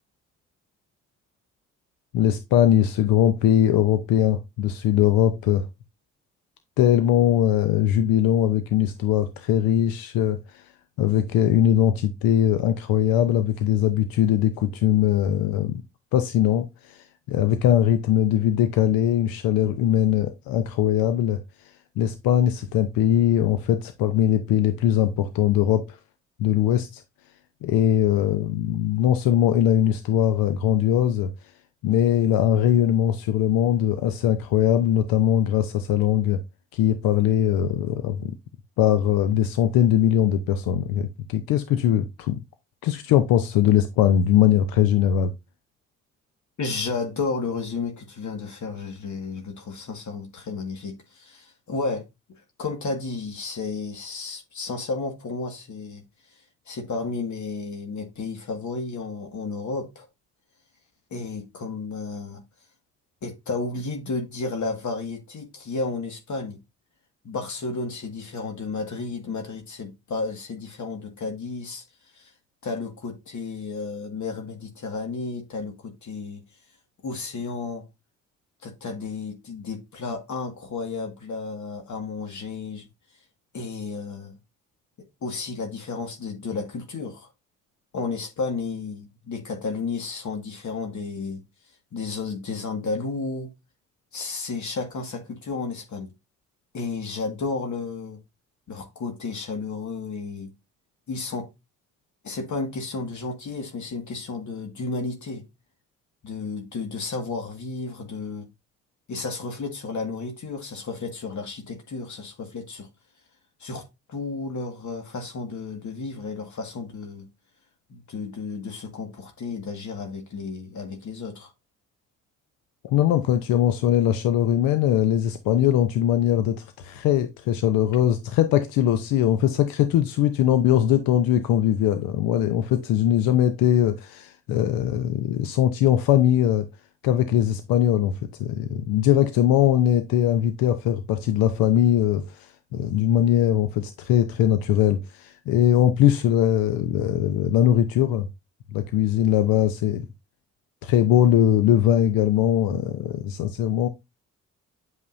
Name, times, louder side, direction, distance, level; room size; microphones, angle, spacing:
voice 1, 2.1-5.7 6.8-10.6 11.0-15.8 16.1-21.4 22.0-26.0 26.4-27.0 27.6-31.3 31.8-36.4 36.7-38.3 38.8-42.4 42.8-45.3 122.8-136.7 137.0-148.3 148.7-150.1 150.8-153.9, left 10 dB, 80° left, 0.8 m, -21 dB
voice 2, 46.6-60.1 61.1-62.4 63.2-66.6 67.2-71.8 72.1-72.3 72.6-76.4 77.0-77.9 78.6-82.9 83.5-84.3 85.0-87.3 87.9-91.4 91.9-93.5 94.1-96.1 96.7-98.2 98.7-100.5 101.1-101.5 102.2-105.5 106.2-108.5 109.1-112.9 113.6-117.3 117.9-121.5, left 4 dB, 55° left, 1.9 m, -32 dB
9.5 x 5.5 x 2.6 m
hypercardioid pair, 50°, 35 cm